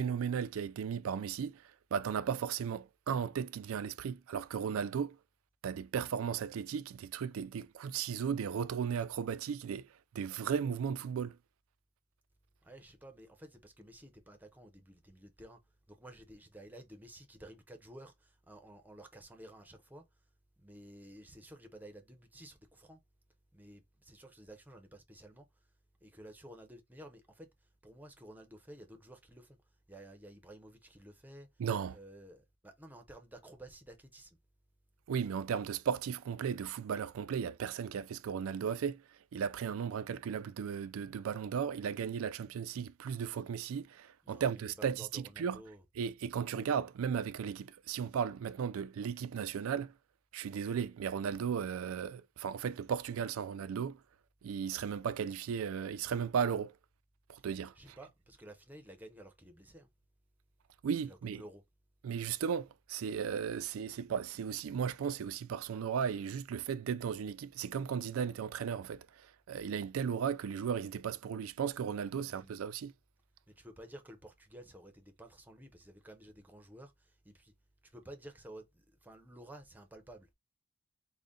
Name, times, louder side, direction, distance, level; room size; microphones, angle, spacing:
voice 1, 0.0-1.6 1.9-5.2 5.6-9.9 10.1-11.4 31.6-32.0 35.1-39.0 39.3-45.6 46.0-49.9 50.3-54.0 54.4-56.7 57.3-57.7 60.8-61.4 62.0-69.1 69.5-72.9, right 7 dB, 80° right, 0.3 m, -35 dB
voice 2, 12.6-15.6 15.9-20.2 20.6-23.0 23.5-25.7 26.0-31.5 31.9-34.4 44.2-45.8 57.4-57.5 57.7-59.9 61.0-61.6 72.2-72.6 73.5-77.5 77.8-80.3, right 1 dB, 10° right, 0.6 m, -53 dB
3.8 x 2.1 x 3.6 m
head